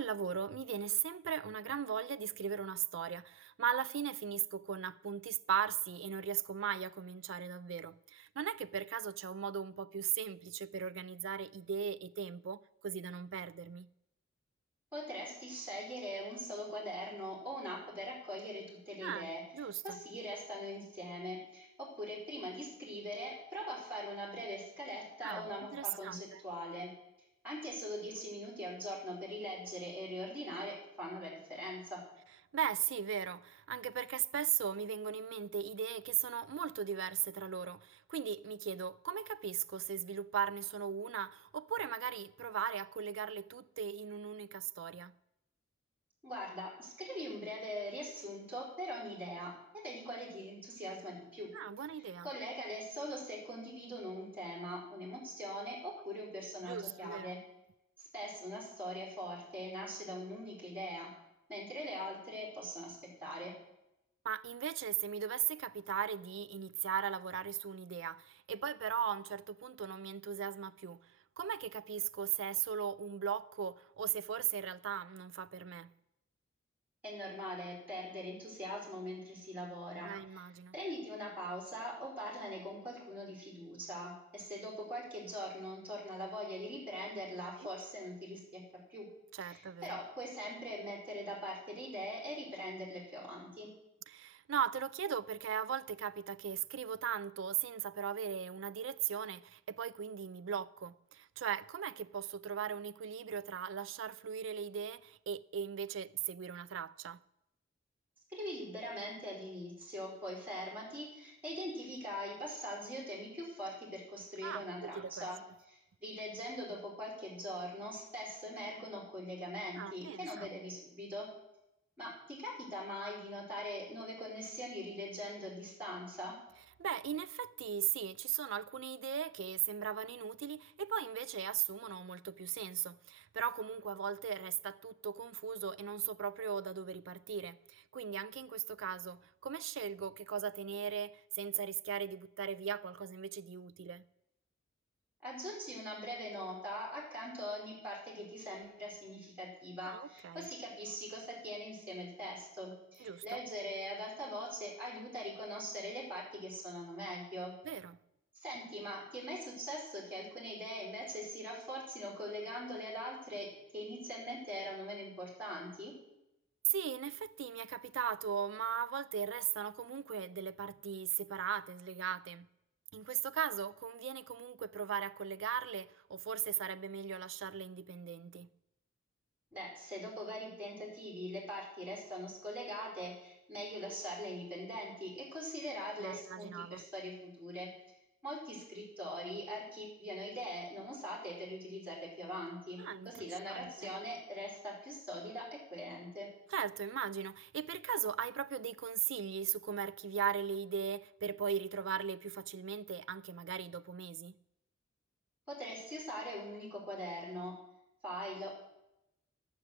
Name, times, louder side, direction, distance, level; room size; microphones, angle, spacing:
voice 1, 0.0-13.9 19.0-20.0 25.2-26.4 32.5-45.1 51.5-52.3 56.6-57.3 64.2-71.0 71.4-75.9 80.0-80.7 87.4-87.7 89.3-90.0 94.1-107.2 114.4-115.3 119.8-120.5 126.8-144.1 149.8-150.5 153.0-153.4 157.6-158.0 166.7-172.5 172.9-178.5 186.0-186.8 192.8-193.9 196.5-204.3, right 8 dB, 75° right, 0.4 m, -38 dB
voice 2, 14.9-19.4 19.8-26.9 27.4-32.0 46.2-51.5 52.2-57.4 58.1-61.1 61.5-63.5 77.0-80.4 80.7-88.6 88.9-89.1 89.4-93.7 108.3-115.4 115.7-121.3 122.0-126.3 145.2-157.5 158.4-165.9 179.5-187.7 188.2-192.8 193.0-196.3 205.5-207.5 208.0-208.5, equal, 10° right, 4.6 m, -42 dB
10.5 x 7.9 x 7.5 m
head